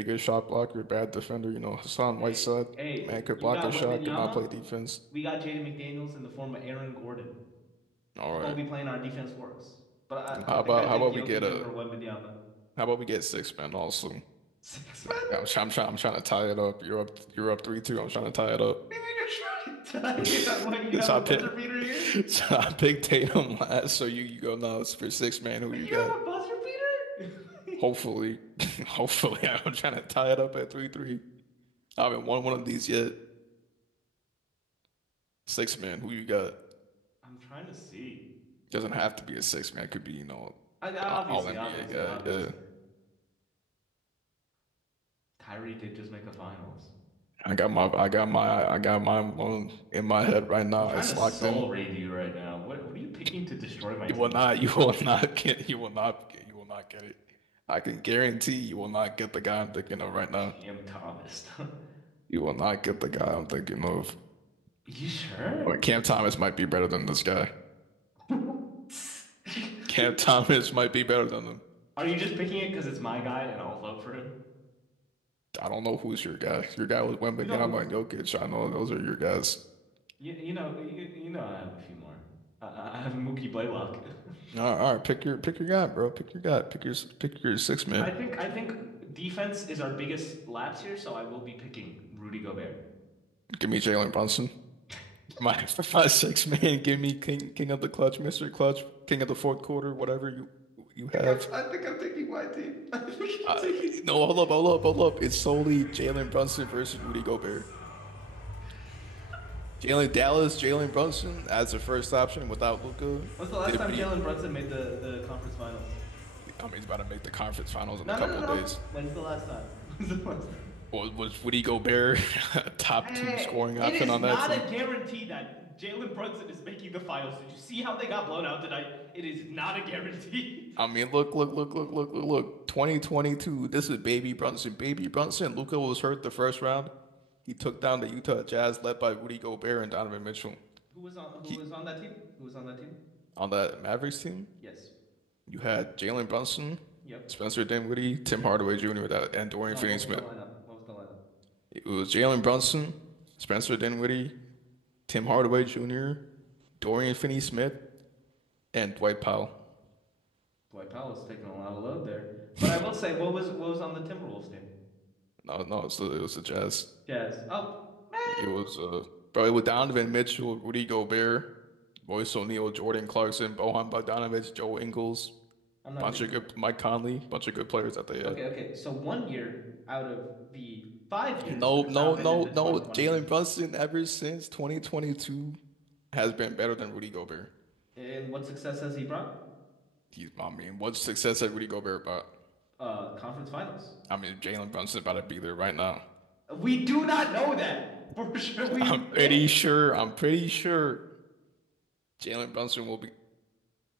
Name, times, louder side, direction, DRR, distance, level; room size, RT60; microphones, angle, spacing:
voice 1, 0.0-2.7 3.0-5.0 8.2-8.6 10.3-11.7 12.8-14.2 15.3-17.1 17.3-18.7 20.2-20.6 20.9-21.4 21.8-26.1 27.8-31.2 32.0-33.1 35.5-36.5 38.7-40.5 41.1-42.5 47.4-51.6 54.1-57.1 57.7-60.5 62.3-64.1 65.6-67.5 69.9-71.6 75.5-79.6 84.5-88.1 93.5-94.5 95.4-100.5 101.0-101.4 103.5-103.7 104.1-107.7 109.8-113.3 113.7-114.0 116.6-118.7 120.9-124.6 130.8-136.9 137.5-140.6 141.4-141.6 143.4-144.5 145.5-146.8 147.3-150.2 151.9-152.9 153.5-154.3 155.1-156.2 156.8-157.7 158.7-159.5 162.6-162.8 165.4-166.9 168.4-169.1 169.3-171.5 172.1-175.3 176.0-178.4 181.5-185.6 186.1-187.5 190.1-192.2 194.1-196.0 198.8-201.0 202.2-203.1, right 4 dB, 30° right, 16 dB, 0.3 m, -29 dB
voice 2, 3.4-4.4 5.1-7.3 8.4-9.7 10.1-12.3 14.6-15.3 18.9-22.1 25.7-27.8 37.2-38.2 40.8-42.7 45.4-46.9 50.9-54.4 60.4-61.7 64.9-65.7 68.3-68.6 68.9-70.1 72.0-74.3 77.4-77.7 80.2-82.2 82.6-84.6 88.0-92.8 94.9-95.0 101.1-103.9 108.6-109.4 113.4-115.9 118.0-118.6 118.9-120.4 123.0-123.5 123.8-128.9 129.1-130.5 130.7-130.9 140.9-142.1 142.4-142.9 144.6-144.9 147.0-147.2 148.4-148.5 149.7-151.1 160.7-162.2 162.6-164.7 167.1-167.7 168.1-168.5 175.8-176.4 178.2-179.6 179.9-180.2 180.5-180.8 181.1-181.6 182.0-183.1 188.0-189.2 192.8-193.9 196.5-197.8 198.2-199.4, equal, ahead, -1 dB, 2.3 m, -35 dB
sound 1, 104.7-122.2, equal, 65° left, 3.7 m, -41 dB
15.0 x 15.0 x 3.7 m, 1.2 s
head